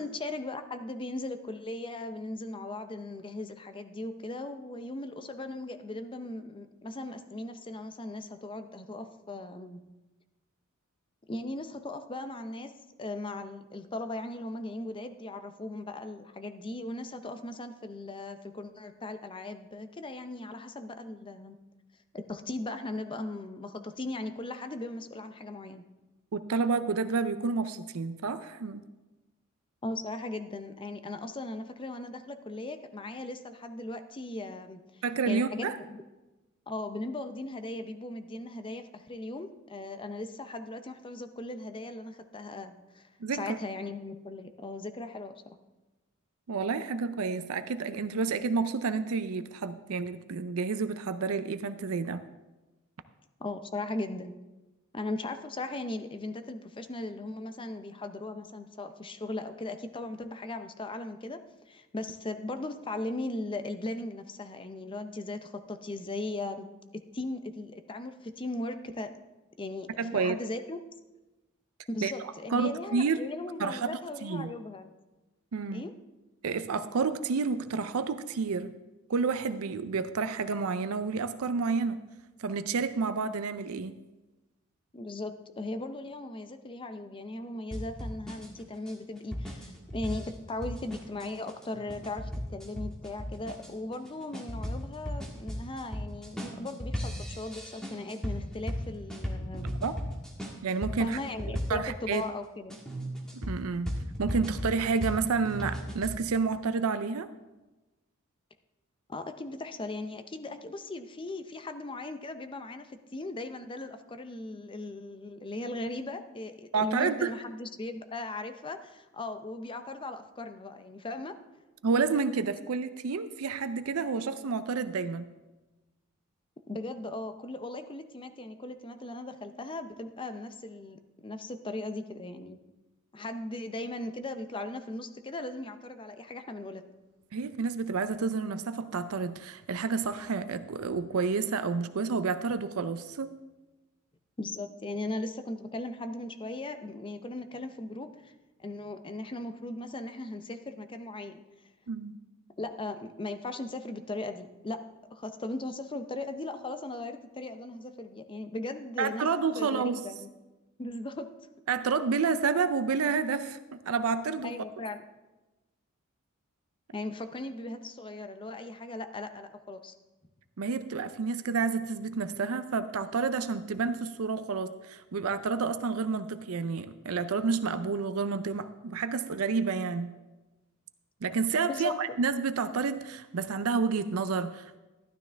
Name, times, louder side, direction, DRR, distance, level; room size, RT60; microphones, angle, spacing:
voice 1, 0.0-9.8 11.3-12.7 13.0-21.6 22.1-25.8 29.8-36.0 36.7-45.6 53.4-54.3 54.9-69.1 69.6-70.8 71.9-74.9 75.7-75.9 84.9-99.7 101.0-102.8 109.1-121.4 126.7-132.6 133.1-136.9 144.4-148.3 148.6-151.4 152.6-154.8 155.1-159.3 159.5-160.3 160.8-161.3 164.4-165.0 166.9-169.9 181.7-182.2, left 2 dB, 25° left, 9 dB, 0.6 m, -38 dB
voice 2, 26.3-28.8 35.0-35.8 43.2-43.6 46.5-52.2 70.0-70.4 72.0-72.1 72.5-73.2 73.6-73.9 74.2-74.5 75.5-75.8 76.4-78.7 79.1-82.0 82.4-83.9 99.8-99.9 100.6-101.2 101.7-102.2 103.5-103.9 104.2-107.3 116.7-117.3 121.8-125.2 137.3-143.3 151.9-152.2 159.0-160.0 161.7-163.6 163.9-164.5 170.6-180.1 181.2-184.8, right 5 dB, 80° right, 12 dB, 0.5 m, -30 dB
sound 1, 87.7-102.2 102.7-106.2, equal, 5° left, 1.5 m, -37 dB
12.0 x 12.0 x 3.4 m, 1.1 s
head